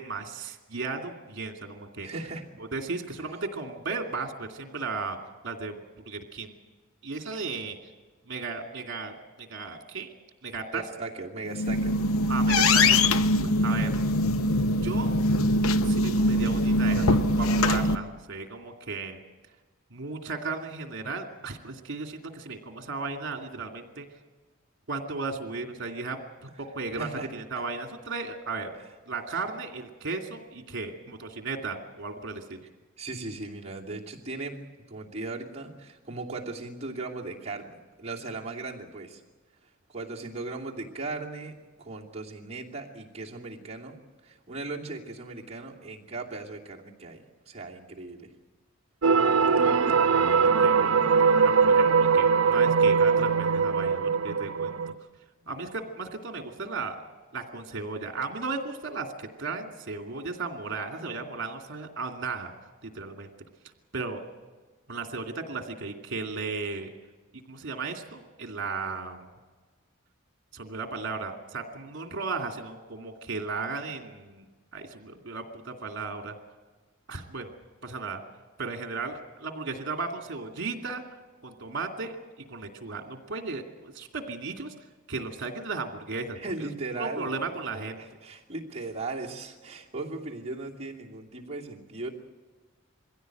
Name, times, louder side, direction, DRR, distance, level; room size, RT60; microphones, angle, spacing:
voice 1, 0.0-2.1 2.6-5.2 5.4-6.5 7.0-7.8 8.3-10.1 10.4-10.8 12.3-13.0 13.6-13.9 14.8-15.1 15.9-19.2 19.9-24.1 24.9-26.2 26.6-28.7 29.1-32.6 49.3-54.8 55.5-57.0 57.3-62.5 62.8-63.3 63.9-64.2 64.9-66.9 67.5-69.3 70.5-74.4 74.7-76.4 77.1-77.5 77.8-78.2 78.6-81.0 81.4-82.1 82.5-84.7 85.1-86.7 87.0-88.0, right 4 dB, 60° right, 5 dB, 2.5 m, -35 dB
voice 2, 2.0-2.5 3.2-3.3 7.3-7.4 10.7-12.0 26.9-27.3 33.0-39.2 39.9-48.3 86.3-92.1, right 3 dB, 30° right, -3 dB, 2.7 m, -38 dB
sound 1, 11.5-18.0, left 1 dB, 75° left, 0.8 m, -23 dB
sound 2, 49.0-54.9, right 5 dB, 80° right, 0.9 m, -21 dB
22.5 x 16.0 x 9.1 m, 1.3 s
head